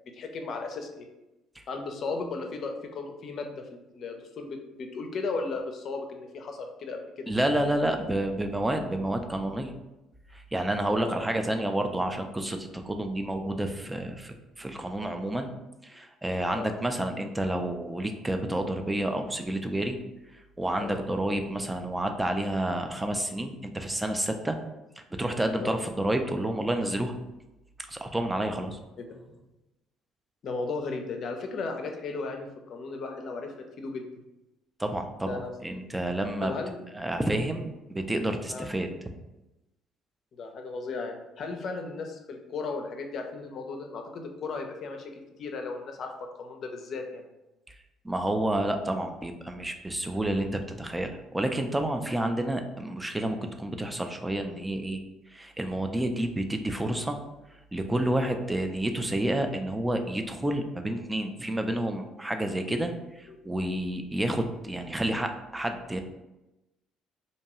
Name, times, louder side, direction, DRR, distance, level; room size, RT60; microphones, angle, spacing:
voice 1, 0.1-1.1 1.7-7.3 11.0-11.2 16.5-16.7 20.8-21.0 25.6-25.7 30.4-34.0 35.3-35.5 36.4-36.8 38.5-38.7 40.4-47.2 63.3-63.4, left 3 dB, 55° left, 4 dB, 0.5 m, -35 dB
voice 2, 7.3-9.7 10.3-15.5 15.8-20.0 20.6-24.6 25.0-27.2 27.9-28.8 34.8-36.5 36.9-38.9 48.0-55.0 55.3-57.2 57.7-66.0, right 1 dB, 15° right, 5 dB, 0.4 m, -29 dB
2.7 x 2.2 x 2.9 m, 0.98 s
hypercardioid pair, 60°, 0 cm